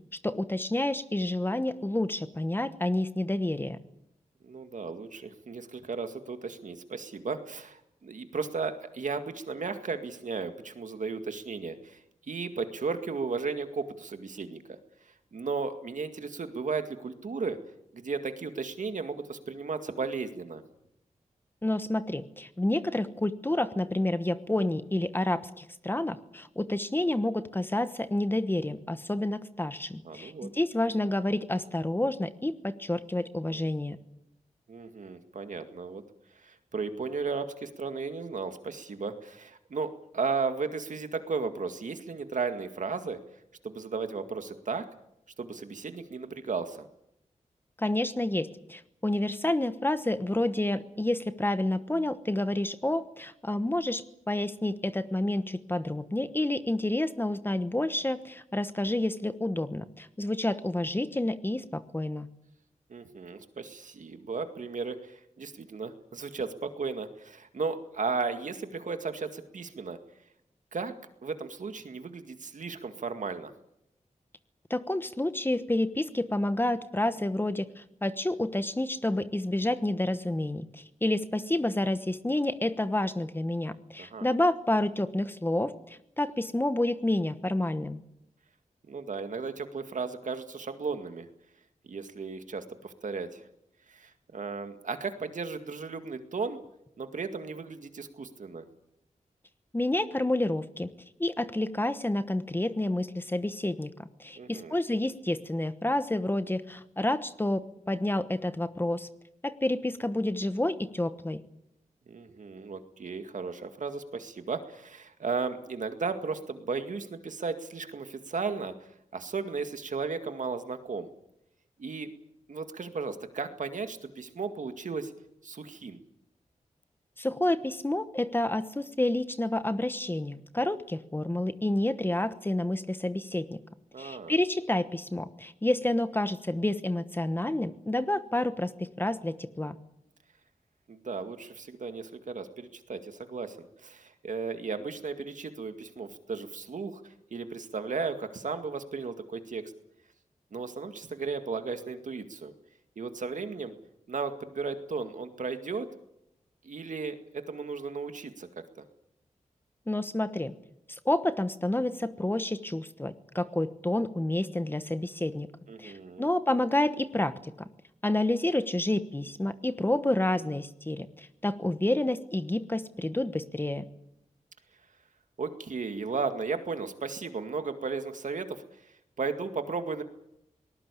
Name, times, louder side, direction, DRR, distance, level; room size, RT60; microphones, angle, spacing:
voice 1, 0.2-3.8 21.6-34.0 47.8-62.3 74.7-88.0 99.7-100.9 101.2-103.9 104.2-109.1 109.4-111.4 127.2-133.6 134.0-139.8 159.9-160.5 160.9-165.5 165.8-167.5 168.0-173.8, left 1 dB, 15° left, 12 dB, 1.1 m, -29 dB
voice 2, 4.4-12.0 12.3-14.6 15.3-17.6 17.9-20.6 30.0-30.5 33.5-33.7 34.7-36.0 36.4-43.2 43.6-44.8 45.4-46.9 62.9-70.0 70.7-70.9 71.2-73.5 84.0-84.3 88.9-91.3 91.8-93.4 93.9-96.6 97.0-98.6 104.4-104.8 112.1-118.7 119.1-121.1 121.8-122.1 122.5-125.1 125.4-126.0 133.9-134.3 140.9-149.6 150.5-152.5 153.0-153.7 154.1-155.9 156.6-158.5 165.7-166.3 175.4-178.6 179.2-180.0, right 4 dB, 70° right, 8 dB, 2.0 m, -35 dB
23.0 x 19.5 x 8.4 m, 0.80 s
wide cardioid pair, 125°, 14 cm